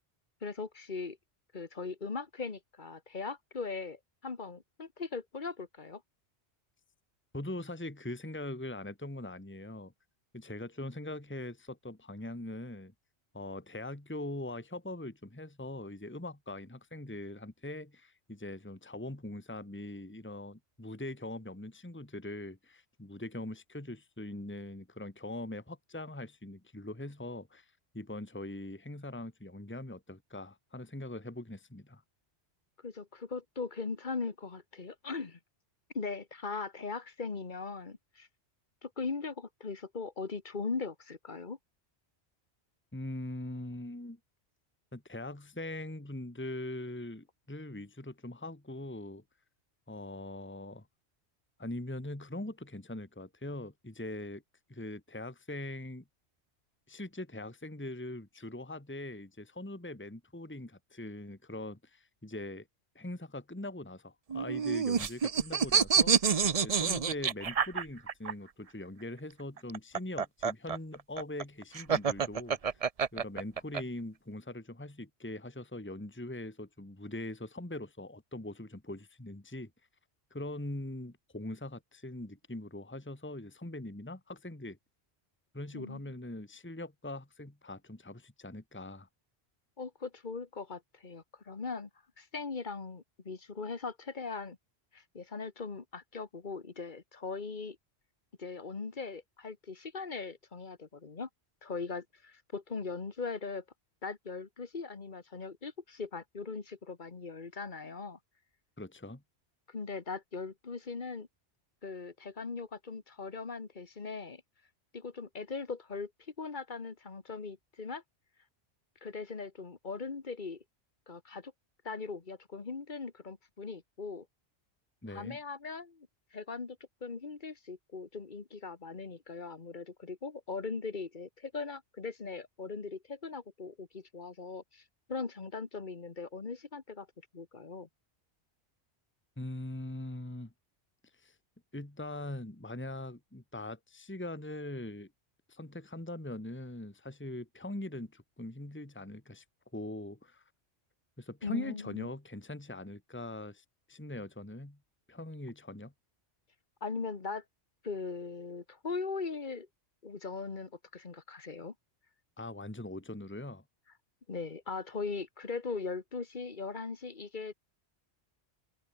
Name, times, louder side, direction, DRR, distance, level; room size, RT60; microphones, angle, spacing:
voice 1, 0.4-1.2 1.5-6.0 32.8-35.4 35.9-38.3 38.8-41.6 85.7-86.0 89.8-91.9 92.2-94.6 94.9-97.8 98.4-101.3 101.6-103.6 104.0-108.2 109.7-111.3 111.8-114.4 114.9-116.1 116.4-118.0 119.0-120.6 121.1-121.5 121.8-124.3 125.1-134.8 135.1-137.1 137.3-137.9 151.4-152.1 156.8-157.4 157.8-159.7 160.0-161.7 164.3-167.5, left 4 dB, 45° left, 1.7 m, -39 dB
voice 2, 7.3-9.9 10.3-12.9 13.3-32.0 42.9-44.2 44.9-49.2 49.9-50.9 51.6-54.4 54.7-56.0 56.9-62.7 63.0-72.8 73.1-79.7 80.3-84.8 85.5-89.1 108.8-109.2 125.0-125.4 139.4-140.5 141.1-141.4 141.7-145.1 145.5-149.4 149.7-150.4 151.2-154.8 155.1-155.9 162.4-163.6, left 1 dB, 10° left, 1.7 m, -42 dB
sound 1, 64.3-68.3 69.6-73.8, right 6 dB, 40° right, 0.7 m, -28 dB
open air
omnidirectional pair, 1.1 m